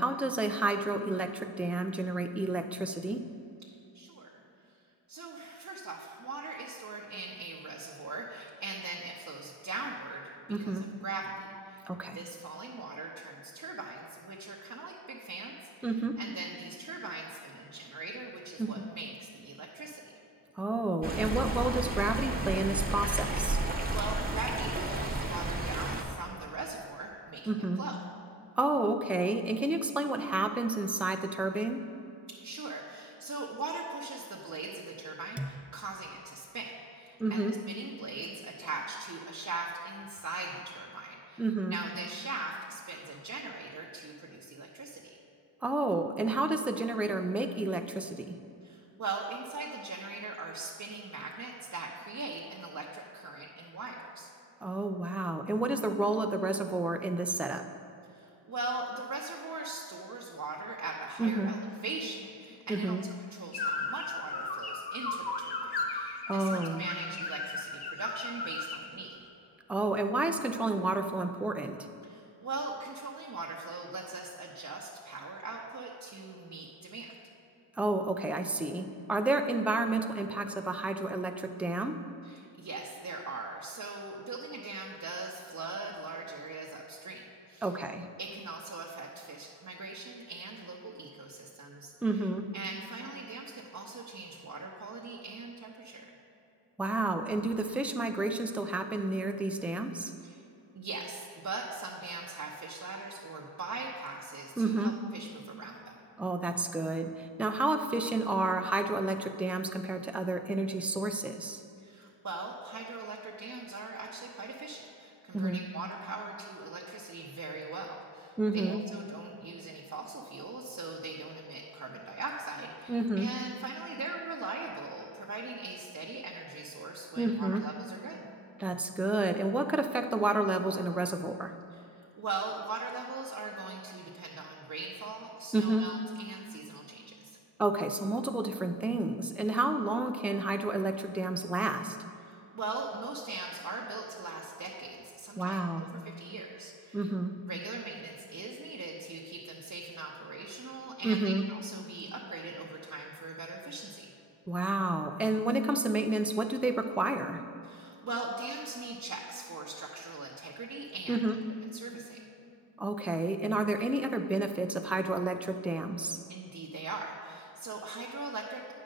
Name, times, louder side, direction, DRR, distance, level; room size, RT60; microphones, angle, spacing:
voice 1, 0.0-3.2 10.5-10.8 11.9-12.2 15.8-16.2 18.6-18.7 20.6-23.6 27.5-27.8 28.6-31.8 35.4-35.5 37.2-37.5 41.4-41.8 45.6-48.4 54.6-57.7 61.2-61.5 62.7-63.0 66.3-66.8 69.7-71.9 77.8-82.0 87.6-88.1 92.0-92.4 96.8-100.1 104.6-105.0 106.2-111.6 115.3-115.6 118.4-118.8 122.9-123.3 127.2-127.6 128.6-131.5 135.5-135.9 137.6-142.0 145.4-145.9 146.9-147.3 151.0-151.4 154.5-157.4 161.1-161.4 162.8-166.2, right 2 dB, 5° right, 6 dB, 0.5 m, -30 dB
voice 2, 3.9-4.8 5.1-10.3 10.6-11.9 12.1-20.0 23.9-28.0 32.3-41.4 41.7-45.2 48.6-54.3 58.1-69.2 72.0-77.1 82.2-87.7 88.2-92.3 92.5-96.0 100.2-100.4 100.7-105.9 111.8-128.2 131.7-137.4 142.2-147.1 147.5-154.1 157.6-161.2 161.7-162.2 166.3-168.7, right 3 dB, 40° right, -2 dB, 0.8 m, -40 dB
Stream, 21.0-26.0, right 2 dB, 20° right, 1.0 m, -32 dB
sound 1, 63.5-68.9, left 3 dB, 50° left, 0.8 m, -36 dB
8.7 x 6.5 x 3.9 m, 2.8 s
cardioid pair, 50°, 49 cm